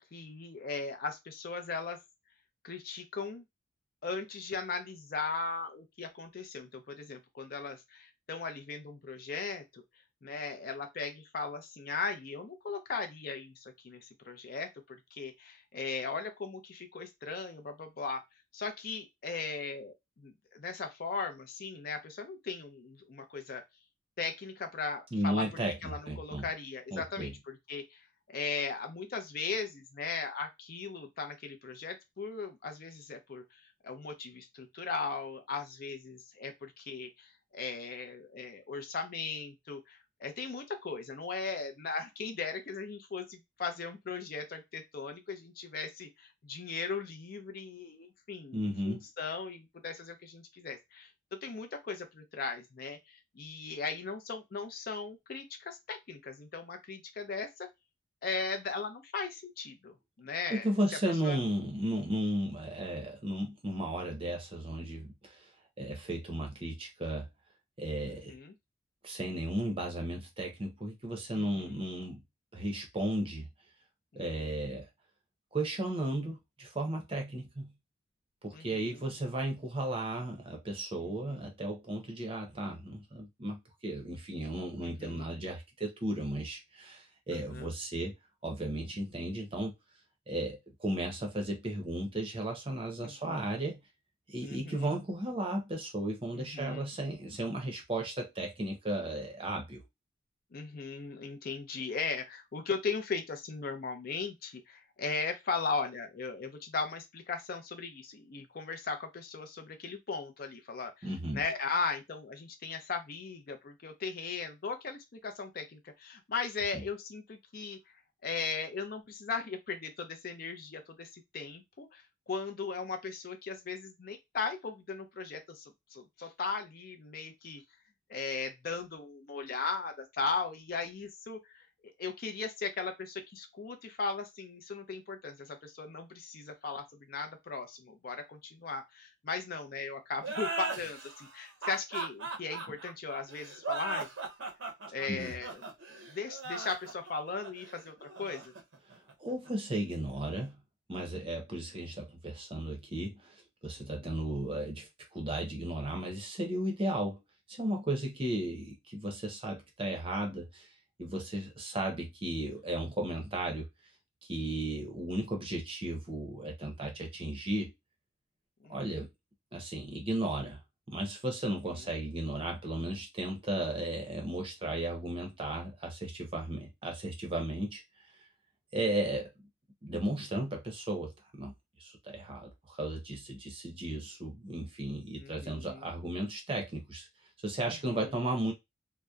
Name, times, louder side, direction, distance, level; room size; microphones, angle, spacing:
voice 1, 0.0-2.0 2.6-3.4 4.0-9.8 10.2-18.2 18.5-23.6 24.2-25.4 25.8-28.0 28.3-57.7 58.2-60.7 61.2-61.4 68.0-68.5 71.3-71.8 74.1-74.4 78.5-79.0 81.2-81.4 84.8-85.3 87.3-87.7 93.0-93.4 94.4-94.9 96.3-96.9 100.5-117.8 118.2-127.6 128.1-131.7 132.0-144.1 144.9-145.6 145.9-148.5 153.8-154.1 168.6-169.1 185.2-185.8 187.7-188.1, left 4 dB, 50° left, 0.4 m, -38 dB
voice 2, 25.1-26.5 26.9-27.3 48.5-49.1 60.5-65.5 65.8-67.3 67.8-68.4 69.0-72.2 72.5-73.5 74.2-74.9 75.5-77.7 78.4-88.1 88.4-89.7 90.3-93.8 94.3-99.8 111.0-111.4 116.7-116.8 145.1-145.3 148.9-150.6 150.9-157.2 157.5-160.7 161.0-163.7 164.2-167.7 168.7-169.1 169.5-170.6 170.9-177.8 178.7-179.3 179.8-181.5 181.8-187.1 187.4-188.5, right 1 dB, 30° right, 0.6 m, -35 dB
sound 1, 140.2-149.5, right 3 dB, 75° right, 0.7 m, -39 dB
2.7 x 2.1 x 2.2 m
head